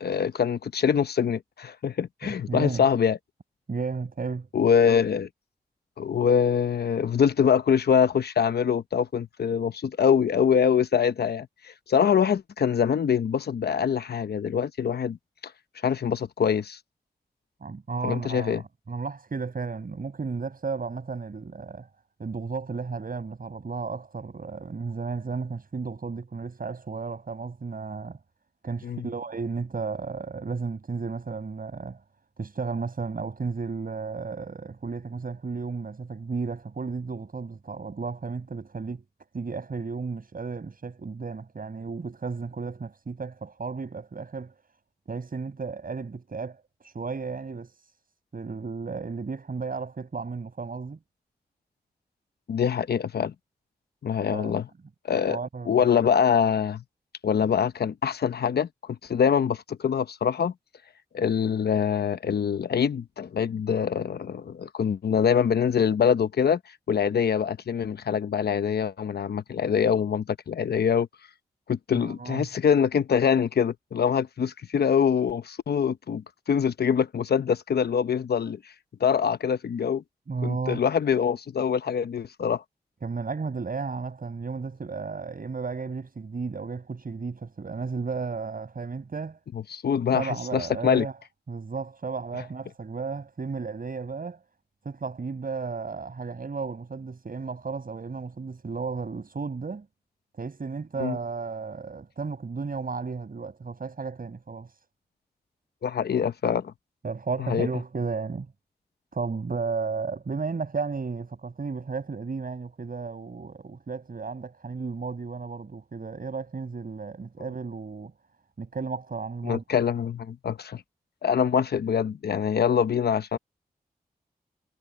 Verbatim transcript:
آآ كان كنت شاريه بنُص جنيه واحد جامد، صاحبي يعني. جامد حلو. و وفضلت بقى كل شوية أخُش أعمله وبتاع، وكنت مبسوط أوي، أوي، أوي ساعتها يعني. بصراحة الواحد كان زمان بينبسط بأقل حاجة، دلوقتي الواحد مش عارف ينبسط كويس. آه، والّا أنت شايف أنا إيه؟ أنا ملاحظ كده فعلًا، ممكن ده بسبب عامةً ال الضغوطات اللي إحنا بقينا بنتعرّض لها أكتر من زمان. زمان ما كانش في الضغوطات دي، كنا لسه عيال صغيرة، فاهم قصدي؟ ما كانش في إمم. اللي هو إيه، إن أنت لازم تنزل مثلًا تشتغل مثلًا، أو تنزل كليتك مثلًا كل يوم مسافة كبيرة، فكل دي ضغوطات بتتعرّض لها، فاهم أنت؟ بتخلّيك تيجي آخر اليوم مش قادر، مش شايف قدّامك يعني، وبتخزّن كل ده في نفسيتك، فالحوار بيبقى في الآخر تحس إن أنت قالب باكتئاب شوية يعني، بس ال اللي بيفهم بقى يعرف يطلع منه، فاهم قصدي؟ دي حقيقة فعلًا، دي حقيقة والله. آآ فالحوار والّا بقى والّا بقى كان أحسن حاجة كنت دايمًا بافتقدها بصراحة، ال العيد العيد كنا دايمًا بننزل البلد وكده، والعيدية بقى تلِم من خالك بقى العيدية، ومن عمك العيدية، ومن مامتك العيدية، وكنت ال آه، تحس كده إنك أنت غني كده، اللي هو معاك فلوس كتيرة أوي ومبسوط، وكنت تنزل تجيب لك مسدس كده اللي هو بيفضل يطرقع كده في الجو، كنت آه، الواحد بيبقى مبسوط أوي بالحاجات دي بصراحة. كان من أجمد الأيام عامةً. اليوم ده تبقى يا إما بقى جايب لبس جديد أو جايب كوتشي جديد، فبتبقى نازل بقى، فاهم أنت؟ مبسوط بقى شبح حاسس بقى، نفسك مَلِك. أيوه بالضبط، شبح بقى في نفسك بقى، تلم العيدية بقى، تطلع تجيب بقى حاجة حلوة، والمسدس يا إما الخرز أو يا إما المسدس اللي هو الصوت ده، تحس إن أنت إمم، بتملك الدنيا وما عليها دلوقتي، خلاص مش عايز حاجة تاني خلاص. ده حقيقة فعلًا، الحوار دي كان حلو حقيقة. في كده يعني. طب آه، بما إنك يعني فكرتني بالحاجات القديمة يعني وكده، و- وطلعت عندك حنين للماضي وأنا برضو وكده، إيه رأيك ننزل نتقابل ونتكلم أكتر عن الماضي؟ نتكلم عن حاجات أكتر. أنا موافق بجد، يعني يالّا بينا عشان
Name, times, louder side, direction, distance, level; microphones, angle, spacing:
voice 1, 0.0-3.2 4.5-5.3 6.0-15.2 15.4-15.5 15.8-16.8 18.0-18.6 28.8-29.1 52.5-53.3 54.0-54.7 55.0-55.4 55.7-56.8 57.2-60.5 61.1-66.6 66.9-71.1 71.7-78.6 79.0-80.0 80.4-82.6 89.5-91.1 101.0-101.2 105.8-106.7 107.4-107.7 119.4-120.8 121.2-123.4, left 7 dB, 80° left, 1.0 m, -24 dB
voice 2, 2.2-2.8 3.7-4.5 17.6-18.6 18.9-21.9 22.2-28.2 28.6-32.0 32.4-39.0 39.3-44.5 45.1-47.9 48.3-51.0 54.3-54.5 55.3-55.7 71.9-72.5 80.3-80.8 83.0-89.4 90.1-91.1 91.5-94.4 94.8-99.9 100.4-104.8 107.0-108.5 109.1-118.1 118.6-119.6, right 4 dB, 60° right, 6.7 m, -33 dB
cardioid pair, 45°, 16 cm